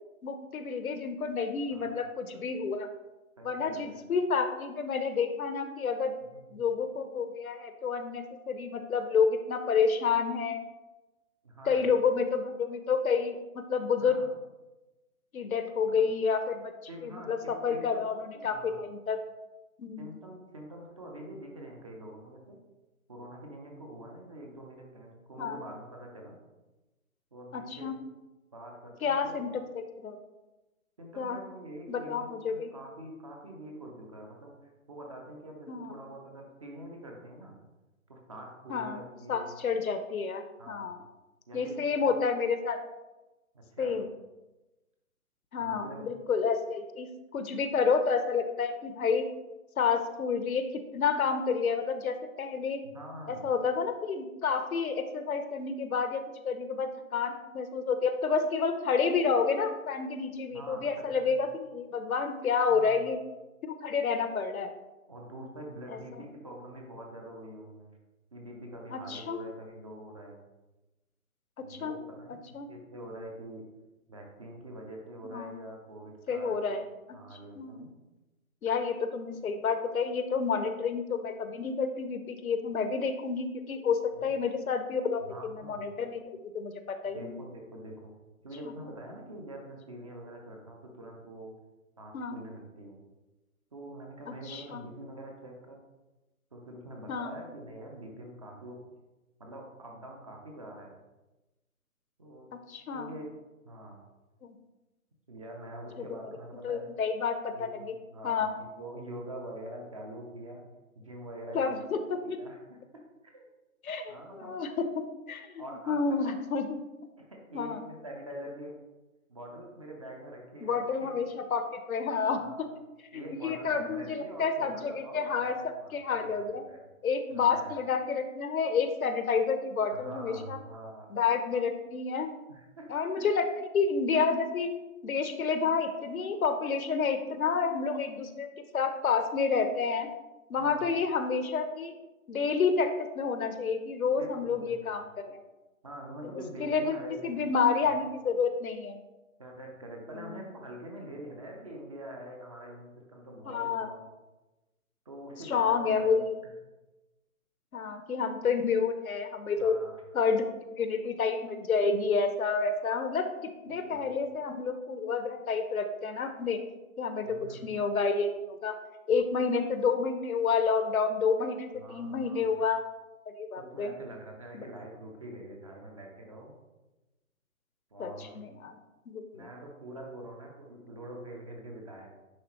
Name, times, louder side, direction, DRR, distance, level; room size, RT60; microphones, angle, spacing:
voice 1, 0.2-2.9 3.4-6.1 6.5-10.6 11.7-14.2 15.3-16.7 17.0-19.2 19.8-20.1 25.4-25.6 27.5-28.0 29.0-30.2 31.2-31.4 31.9-32.7 35.7-36.0 38.7-39.0 39.3-41.0 41.5-42.8 43.8-44.1 45.5-47.1 47.3-49.2 49.8-52.8 53.3-63.2 63.6-64.7 65.9-66.0 68.9-69.4 71.6-72.0 72.5-72.7 75.3-75.5 76.3-76.9 77.6-77.9 78.6-87.3 88.6-88.7 92.1-92.4 94.3-94.8 97.1-97.3 102.7-103.1 104.4-104.5 106.6-108.0 108.2-108.5 111.5-112.4 113.8-114.9 115.3-116.7 117.5-117.8 120.6-122.7 123.1-125.6 125.9-126.6 127.0-130.6 131.1-132.3 132.9-133.5 133.7-134.7 135.0-138.5 138.7-140.1 140.5-141.9 142.3-145.4 146.3-147.0 147.2-149.0 153.5-153.9 155.5-156.4 157.7-159.8 160.1-160.5 160.8-166.6 167.0-168.8 169.1-172.8 173.3-173.9 174.5-174.6 178.0-178.8 179.1-179.5, left 5 dB, 70° left, 8 dB, 0.8 m, -29 dB
voice 2, 3.4-4.0 6.3-6.6 11.4-11.9 14.0-14.3 16.0-16.1 16.9-18.0 18.3-18.8 20.0-22.6 23.1-26.4 27.3-27.9 28.5-29.6 31.0-34.5 34.9-37.6 38.1-39.5 40.6-41.0 41.5-41.9 43.5-44.0 45.6-46.1 52.8-53.5 60.5-61.4 62.7-63.0 65.1-67.9 68.3-70.4 71.6-72.4 72.7-73.7 74.1-76.7 77.1-77.9 84.1-84.3 85.3-85.8 87.1-88.2 88.4-91.5 92.0-93.0 93.7-95.8 96.5-98.8 99.4-101.0 102.2-102.5 102.9-103.3 103.6-104.0 105.3-106.9 107.5-107.8 108.1-110.6 110.9-111.9 112.4-112.8 113.2-113.4 114.1-114.6 115.6-116.3 117.2-118.8 119.3-121.1 122.3-122.7 123.1-125.5 125.8-126.8 127.3-127.7 129.9-131.1 132.5-132.9 133.2-133.3 140.6-140.9 144.2-144.9 145.8-147.4 147.8-147.9 149.4-154.1 155.1-156.2 159.6-160.0 163.7-164.1 167.2-167.7 171.7-172.5 173.6-176.5 177.9-178.4 179.3-182.1, right 1 dB, 25° right, 0 dB, 0.6 m, -45 dB
9.8 x 3.4 x 3.0 m, 1.1 s
hypercardioid pair, 155°, 43 cm